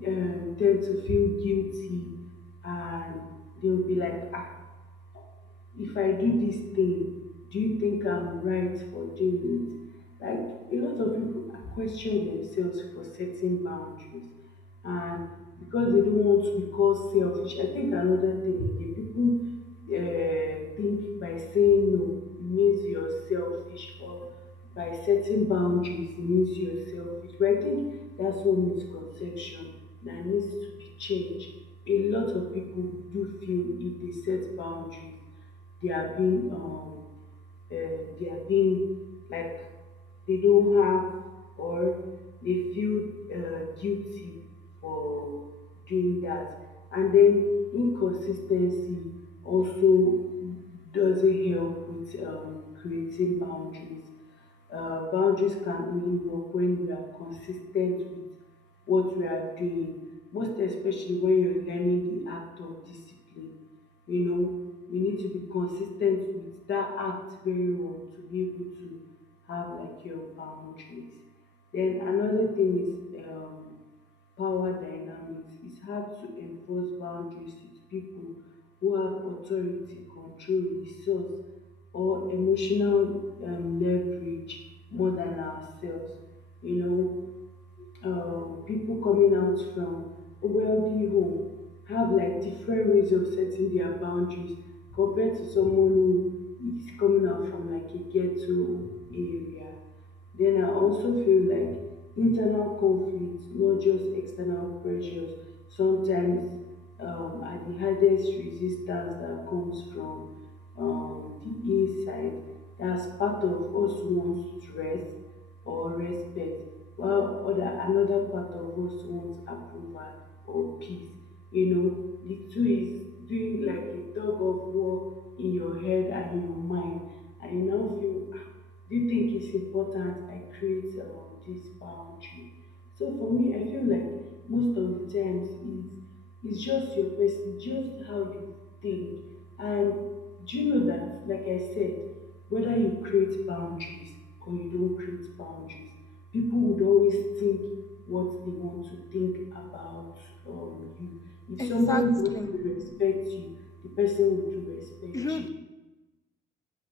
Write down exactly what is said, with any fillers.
um, tend to feel guilty, and they'll be like, ah, if I do this thing, do you think I'm right for doing it? Like a lot of people question themselves for setting boundaries, and because they don't want to be called selfish. I think another thing again, people uh, think by saying no it means you're selfish, or by setting boundaries it means you're selfish. But I think that's one misconception that needs to be changed. A lot of people do feel if they set boundaries, they are being um uh, they are being like they don't have, or they feel uh, guilty for doing that. And then inconsistency also doesn't help with um, creating boundaries. Uh, boundaries can only work when we are consistent with what we are doing, most especially when you're learning the act of discipline. You know, we need to be consistent with that act very well to be able to have like your boundaries. Then another thing is um, power dynamics. It's hard to enforce boundaries with people who have authority, control, resource, or emotional um, leverage more than ourselves. You know, uh, people coming out from a wealthy home have like different ways of setting their boundaries compared to someone who is coming out from like a ghetto area. Then I also feel like internal conflicts, not just external pressures, sometimes um, are the hardest resistance that comes from um, the inside. That's part of us who wants rest or respect, while other another part of us wants approval or peace. You know, the two is doing like a tug of war in your head and in your mind, and you now feel, "Ah, do you think it's important I create uh, this boundary?" So for me, I feel like most of the times is it's just your person, just how you think. And do you know that, like I said, whether you create boundaries or you don't create boundaries, people would always think what they want to think about um, you. If somebody wants Exactly. to respect you, the person will to respect you.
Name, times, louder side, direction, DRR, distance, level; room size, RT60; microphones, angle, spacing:
voice 1, 0.0-2.1 2.6-3.2 3.6-4.5 5.1-5.2 5.7-7.0 7.5-9.6 10.2-10.4 10.7-14.2 14.8-15.2 15.6-19.4 19.9-24.3 24.7-27.1 27.4-27.8 28.2-29.7 30.0-30.5 30.8-31.5 31.9-35.1 35.8-37.0 37.7-38.8 39.3-39.5 40.3-41.1 41.6-42.0 42.4-44.4 44.8-45.3 45.9-46.5 46.9-49.1 49.4-54.0 54.7-58.2 58.9-60.0 60.3-63.0 63.3-63.5 64.1-64.5 64.9-67.2 67.4-68.0 68.3-69.0 69.5-71.1 71.7-73.7 74.4-77.5 77.9-78.3 78.8-79.8 80.1-81.3 81.9-84.6 84.9-86.0 86.6-87.1 88.0-90.0 90.4-91.4 91.9-94.5 94.9-96.2 96.6-96.7 97.0-99.7 100.3-101.7 102.2-105.3 105.8-106.4 107.0-110.2 110.7-112.3 112.8-114.4 114.6-115.0 115.6-116.6 117.0-120.1 120.5-121.0 121.5-121.9 122.2-122.9 123.3-125.0 125.4-127.0 127.4-128.4 128.9-132.4 133.0-134.1 134.5-135.8 136.4-138.5 138.8-139.1 139.6-140.0 140.5-142.0 142.5-144.1 144.4-145.9 146.3-147.6 148.1-150.0 150.4-151.1 151.5-153.5 154.0-155.1, left 4 dB, 65° left, 0 dB, 1.7 m, -28 dB
voice 2, 151.6-152.5 155.1-155.5, left 3 dB, 15° left, 9 dB, 0.6 m, -32 dB
9.0 x 5.6 x 3.5 m, 1.1 s
cardioid pair, 90°, 20 cm